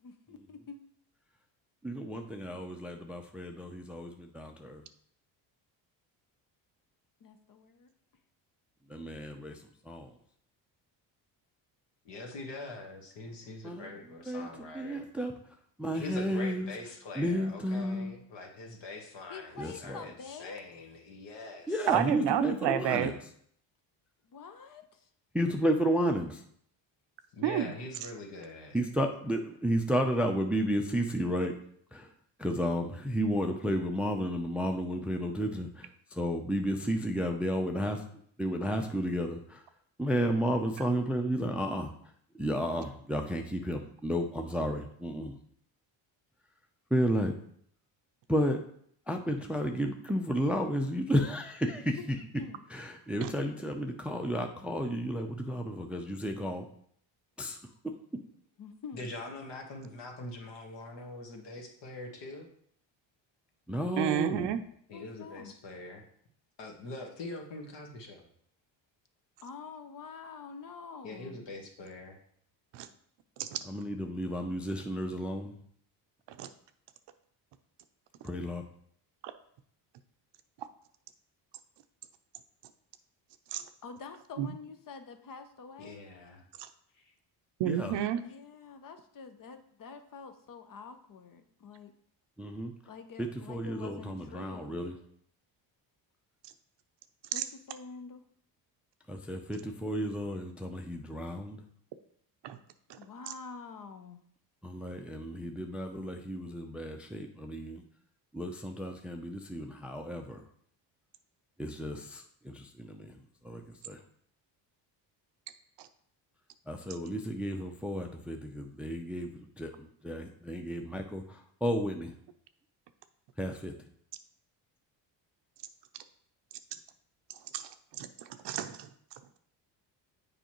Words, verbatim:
Mhm. You know, one thing I always liked about Fred, though, he's always been down to earth. That's the word. That man writes some songs. Yes, he does. He's he's a great songwriter. He's a great bass player. Okay, like his bass lines are insane. Yes. Yeah, I didn't know he played bass. What? He used to play for the Winans. Yeah, he's really good. He started. He started out with B B and C C, right? Because um, he wanted to play with Marvin, and Marvin wouldn't pay no attention. So B B and C C got him. They all went to high. They went to high school together. Man, Marvin saw him playing. He's like, uh, uh-uh. uh, y'all, y'all can't keep him. Nope, I'm sorry. Mm-mm. Fred like, but I've been trying to get the truth for the longest. You every time you tell me to call you, I call you. You like, what you call me for? Because you say call. Did y'all know Malcolm Malcolm Jamal Warner was a bass player too? No. Mm-hmm. He was a bass player. Uh, the Theo from the Cosby Show. Oh wow, no. Yeah, he was a bass player. I'm gonna need to leave our musicianers alone. Pray, Lord. Oh, that's the one you said that passed away? Yeah. Yeah. Mm-hmm. Yeah, that's just that that felt so awkward. Like mm-hmm. like it, fifty-four like years old talking about drown, really. What you say, Randall? I said fifty-four years old and talking about he drowned. Wow. I'm like, and he did not look like he was in bad shape. I mean, looks sometimes can be deceiving. However, it's just interesting to me. That's all I can say. I said, well, at least they gave him four after fifty because they gave Jack, Jack, they gave Michael or Whitney past fifty.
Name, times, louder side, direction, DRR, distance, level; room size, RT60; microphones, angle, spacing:
voice 1, 0.0-0.8 7.2-7.9 19.3-20.7 24.2-25.1 51.8-52.6 58.6-59.1 64.9-65.5 69.4-71.4 83.8-86.0 88.2-91.9 92.9-94.8 97.3-98.2 103.0-104.2, left 5 dB, 40° left, 8 dB, 0.7 m, -47 dB
voice 2, 1.8-4.8 8.9-9.6 9.9-10.1 13.6-13.9 14.3-15.3 15.8-16.7 17.2-18.1 19.6-20.0 21.7-23.1 25.3-26.4 28.7-31.5 31.9-32.1 32.4-38.0 38.4-39.6 40.0-41.9 42.3-45.3 46.9-47.3 48.3-48.6 49.1-52.0 52.7-56.7 57.4-57.6 63.7-64.5 73.7-75.5 78.2-78.6 87.7-87.9 92.4-92.7 93.2-94.9 99.1-101.6 104.6-107.8 108.3-110.4 111.6-113.2 113.4-114.0 116.7-122.1 123.4-123.7, equal, 5° right, 4 dB, 0.5 m, -32 dB
voice 3, 12.0-15.1 15.9-21.9 27.4-28.8 58.9-62.5 64.9-66.0 66.6-68.3 71.0-72.2 85.8-86.4 86.9-87.1, left 2 dB, 60° left, 2 dB, 1.5 m, -43 dB
voice 4, 21.9-23.1 27.4-27.7 53.2-53.3 64.0-64.6 72.7-72.9 73.4-73.6 76.4-76.5 78.2-78.3 79.2-79.3 83.5-83.6 84.4-84.5 86.6-86.7 87.6-88.2 97.4-97.5 102.4-102.6 102.9-103.0 115.8-115.9 127.5-127.6 128.0-128.1 128.4-128.9, right 10 dB, 60° right, 10 dB, 0.6 m, -30 dB
6.8 x 4.9 x 3.0 m, 0.64 s
supercardioid pair, 75°, 49 cm